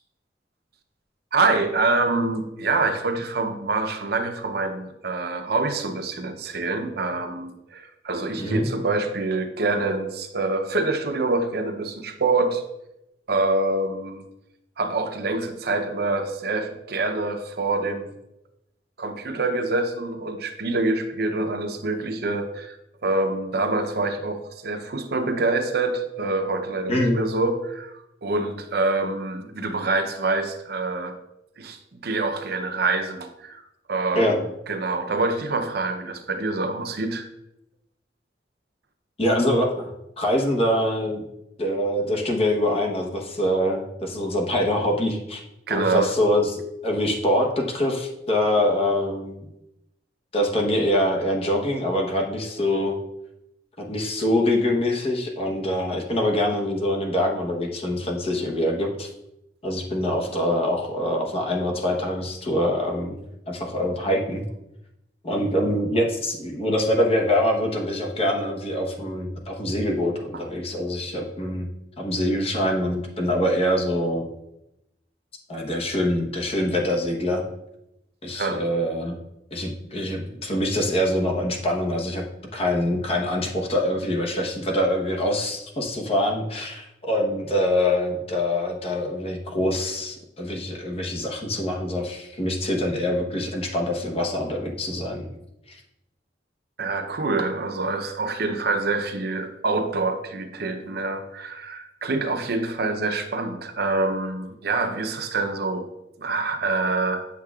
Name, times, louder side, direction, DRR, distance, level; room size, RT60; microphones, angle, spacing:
voice 1, 1.3-12.6 13.3-14.2 14.8-18.1 19.0-22.8 23.0-31.1 31.6-33.6 33.9-37.3 45.7-46.1 70.3-70.4 78.3-78.6 96.8-105.9 106.2-107.3, right 3 dB, 60° right, 7 dB, 0.7 m, -26 dB
voice 2, 26.9-27.2 34.1-34.4 39.2-41.2 41.6-45.4 45.7-49.4 50.3-53.0 53.8-59.1 59.6-63.2 63.5-64.4 65.2-71.7 72.0-74.3 75.5-77.4 78.2-79.2 79.5-82.2 82.5-95.3 95.7-95.8, left 1 dB, 35° left, 0 dB, 1.0 m, -24 dB
8.2 x 6.5 x 2.4 m, 0.86 s
head